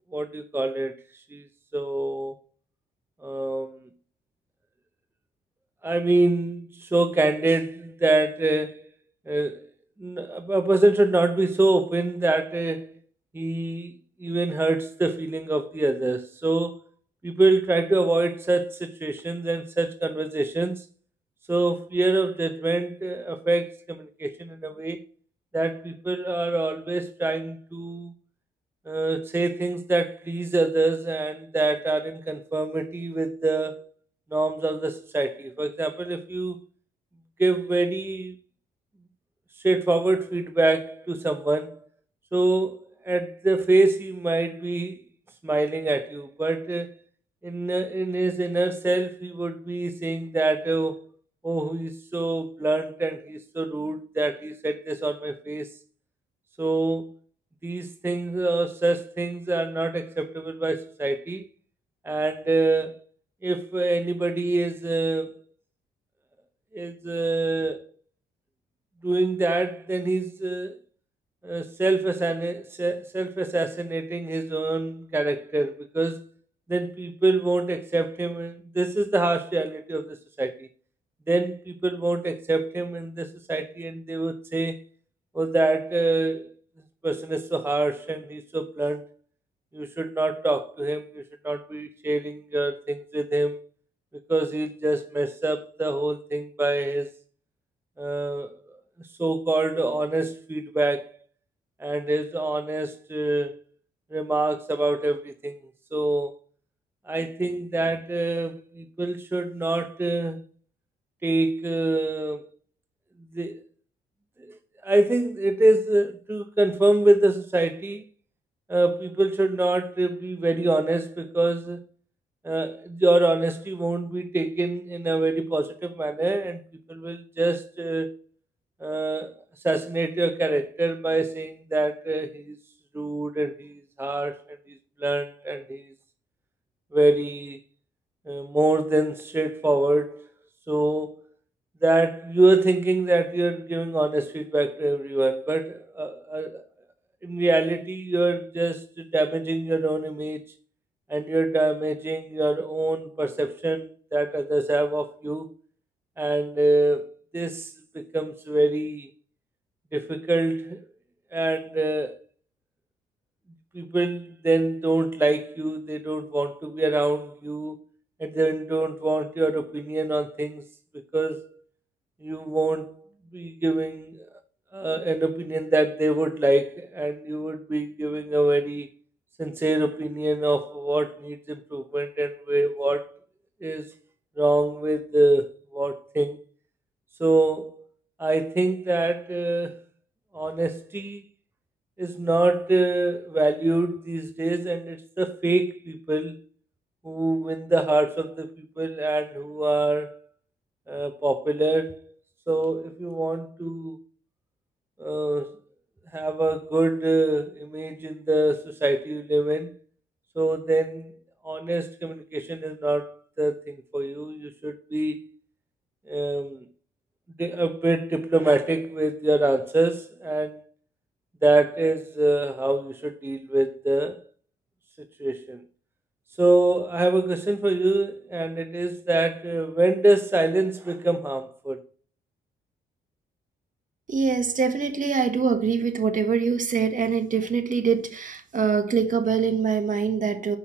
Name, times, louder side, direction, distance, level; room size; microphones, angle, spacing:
voice 1, 0.1-0.9 1.3-1.4 1.7-2.3 3.2-3.8 5.8-8.8 9.3-9.6 10.0-12.9 13.3-13.9 14.2-16.8 17.2-20.9 21.5-25.0 25.5-28.1 28.9-33.9 34.3-36.6 37.4-38.3 39.6-41.8 42.3-42.8 43.0-45.0 45.4-46.9 47.4-51.0 51.4-55.7 56.6-57.1 57.6-61.5 62.0-63.0 63.4-65.3 66.7-67.8 69.0-70.8 71.4-76.2 76.7-80.7 81.3-84.8 85.3-86.5 87.0-89.1 89.7-93.6 94.3-97.1 98.0-98.6 99.2-101.1 101.8-103.6 104.1-105.6 105.9-106.3 107.1-110.4 111.2-112.4 113.3-113.6 114.5-114.6 114.8-118.0 118.7-121.8 122.4-126.6 126.9-128.1 128.8-132.6 132.9-134.6 135.0-135.8 136.9-137.6 138.3-140.2 140.7-141.2 141.8-146.6 147.2-150.4 151.1-155.5 156.2-159.1 159.9-160.8 161.3-162.2 163.7-167.8 168.2-170.6 171.1-171.6 172.2-172.9 173.3-174.2 174.7-178.9 179.4-183.0 183.6-183.9 184.4-186.4 187.2-187.8 188.2-189.8 190.3-191.2 192.0-196.4 197.0-200.2 200.9-202.1 202.5-204.0 205.0-205.5 206.1-209.7 210.4-211.2 211.4-215.3 216.1-216.6 217.4-220.6 221.4-224.2 225.2-225.6 226.4-231.8, right 2 dB, 10° right, 0.6 m, -25 dB
voice 2, 234.1-240.6, right 6 dB, 40° right, 1.6 m, -24 dB
6.2 x 5.6 x 7.2 m
cardioid pair, 90°, 20 cm